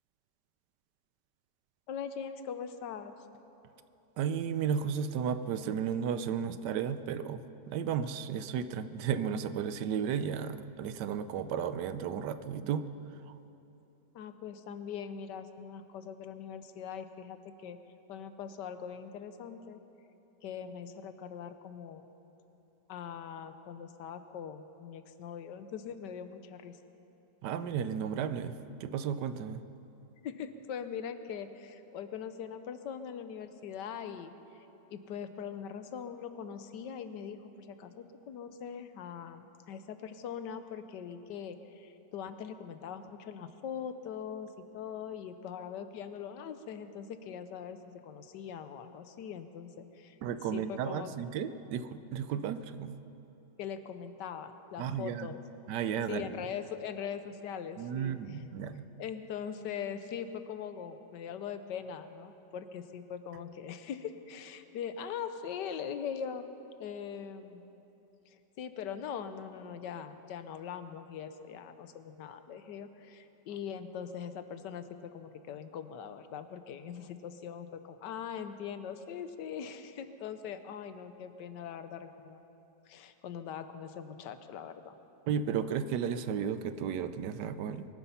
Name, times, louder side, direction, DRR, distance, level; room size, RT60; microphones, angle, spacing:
voice 1, 1.9-3.1 14.1-17.8 18.1-19.8 20.4-22.0 22.9-26.8 30.2-34.3 34.9-37.9 38.3-50.2 50.5-51.1 53.6-55.4 56.1-58.4 59.0-66.5 66.8-67.6 68.6-82.4 82.9-84.9, left 7 dB, 80° left, 10 dB, 1.4 m, -41 dB
voice 2, 4.2-12.8 13.3-13.4 27.4-28.5 28.8-29.6 50.2-53.0 54.8-55.3 55.7-56.3 57.8-58.8 85.3-87.9, right 8 dB, 80° right, 12 dB, 1.2 m, -34 dB
23.0 x 9.9 x 5.6 m, 2.9 s
omnidirectional pair, 1.9 m